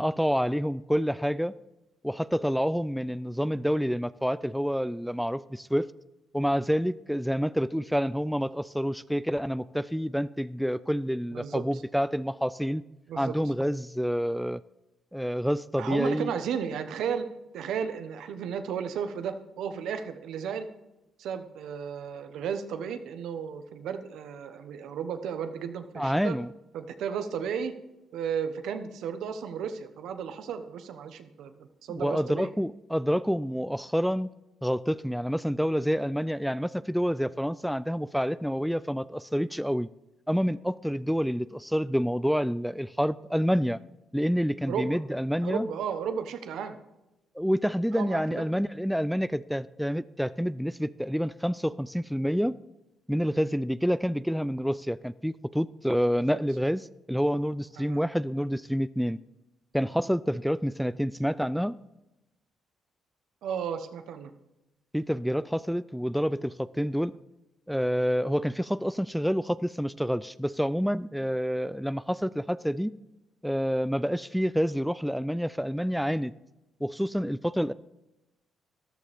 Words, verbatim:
قطعوا عليهم كل حاجة، وحتى طلعوهم من النظام الدولي للمدفوعات اللي هو المعروف بالسويفت. ومع ذلك زي ما انت بتقول فعلا هم ما تأثروش. كده كده انا مكتفي بنتج كل الحبوب بالظبط بتاعة المحاصيل. عندهم بالظبط غاز آه، آه، غاز هم اللي كانوا طبيعي. عايزينه، يعني تخيل تخيل ان حلف الناتو هو اللي سبب في ده، هو في الاخر اللي زعل بسبب آه، الغاز الطبيعي، لانه في البرد آه، أمري- اوروبا بتبقى برد جدا في عانوا. الشتاء، فبتحتاج غاز طبيعي. آه، فكانت بتستورده اصلا من روسيا، فبعد اللي حصل روسيا ما عادش بت- بتصدر غاز طبيعي. وأدركوا أدركوا مؤخرا غلطتهم. يعني مثلا دولة زي ألمانيا، يعني مثلا في دول زي فرنسا عندها مفاعلات نووية فما تأثرتش قوي. أما من أكتر الدول اللي اتأثرت بموضوع ال- الحرب ألمانيا، لأن اللي كان بيمد اوروبا ألمانيا، اوروبا اه اوروبا بشكل عام. وتحديدا اه معاك في يعني ده. ألمانيا، لأن ألمانيا كانت تعتمد تعتمد بنسبة تقريبا خمسة وخمسين في المية من الغاز اللي بيجي لها كان بيجي لها من روسيا. كان في خطوط آه، نقل بالظبط. الغاز اللي هو نورد ستريم آه. واحد ونورد ستريم اتنين. كان حصل تفجيرات من سنتين، سمعت عنها؟ اه سمعت عنه. في تفجيرات حصلت وضربت الخطين دول. آه، هو كان في خط اصلا شغال وخط لسه ما اشتغلش. بس عموما آه، لما حصلت الحادثه دي آه، ما بقاش فيه غاز يروح لالمانيا، فالمانيا عانت. وخصوصا الفتره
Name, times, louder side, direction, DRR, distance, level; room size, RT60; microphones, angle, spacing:
voice 1, 0.0-1.5 2.0-5.9 6.3-12.8 13.2-14.6 15.1-16.3 26.0-26.5 31.9-34.3 34.6-39.9 40.3-43.8 44.1-45.7 47.4-52.6 53.1-59.2 59.7-61.8 64.9-67.1 67.7-72.9 73.4-76.3 76.8-77.7, equal, ahead, 16 dB, 0.3 m, -28 dB
voice 2, 11.3-11.8 13.1-13.4 15.8-20.7 21.2-26.4 26.7-27.7 28.1-32.5 44.7-45.0 45.4-46.8 47.9-48.5 56.2-56.4 57.8-58.1 63.4-64.3, right 7 dB, 80° right, 9 dB, 1.0 m, -34 dB
13.5 x 11.5 x 3.5 m, 0.95 s
cardioid pair, 90°, 0 cm